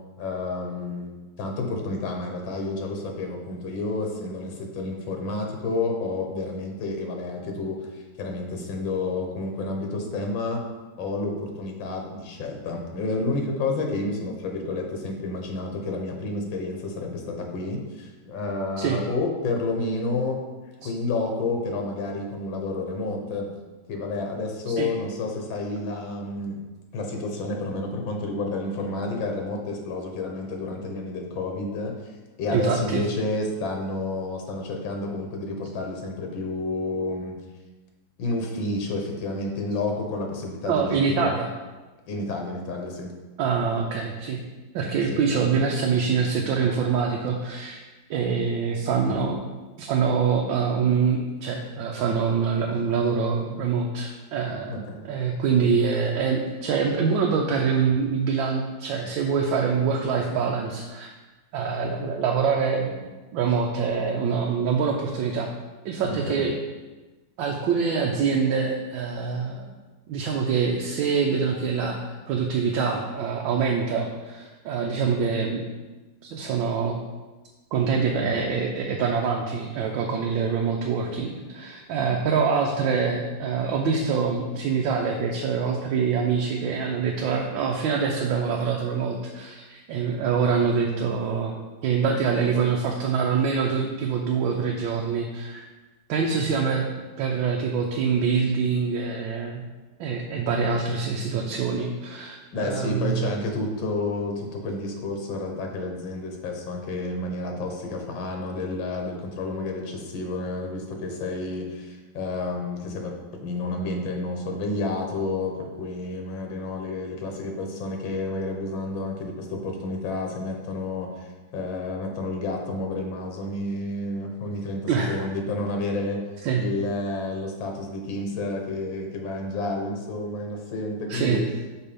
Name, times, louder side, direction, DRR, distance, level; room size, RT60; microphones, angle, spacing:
voice 1, 0.2-10.6 11.0-20.4 20.8-23.5 23.9-26.6 26.9-31.9 32.4-37.3 38.2-41.3 42.1-43.1 45.1-45.2 54.7-55.0 66.0-66.4 102.5-113.1 113.4-126.2 126.5-131.4, left 2 dB, 90° left, 2 dB, 1.8 m, -30 dB
voice 2, 32.5-33.0 40.7-41.5 43.4-44.4 44.7-47.8 48.1-49.4 49.8-61.1 61.5-62.9 63.3-65.5 65.8-66.5 67.4-69.7 70.1-75.6 76.2-77.0 77.7-91.6 91.8-95.6 96.1-96.9 97.2-99.7 100.0-103.4 124.9-125.2 126.4-126.6 131.1-131.4, right 5 dB, 90° right, 0 dB, 1.4 m, -25 dB
5.8 x 4.6 x 5.0 m, 1.2 s
omnidirectional pair, 2.1 m